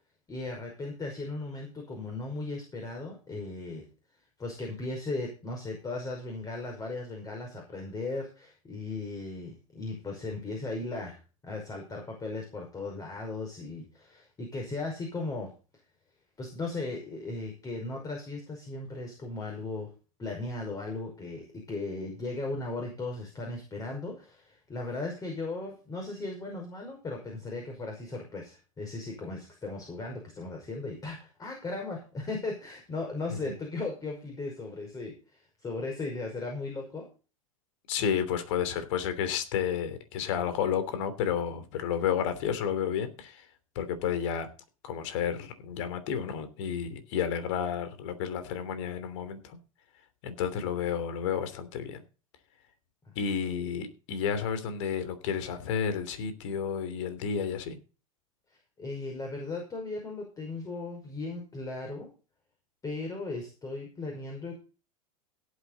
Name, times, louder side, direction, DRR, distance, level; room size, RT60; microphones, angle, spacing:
voice 1, 0.3-3.8 4.4-15.5 16.4-19.9 20.2-37.1 58.8-62.1 62.8-64.5, left 3 dB, 20° left, 2 dB, 5.4 m, -37 dB
voice 2, 37.9-43.4 43.7-44.5 44.8-49.6 50.2-52.0 53.1-57.8, left 8 dB, 60° left, 11 dB, 3.1 m, -31 dB
17.5 x 8.3 x 4.1 m, 0.34 s
hypercardioid pair, 95°, 18 cm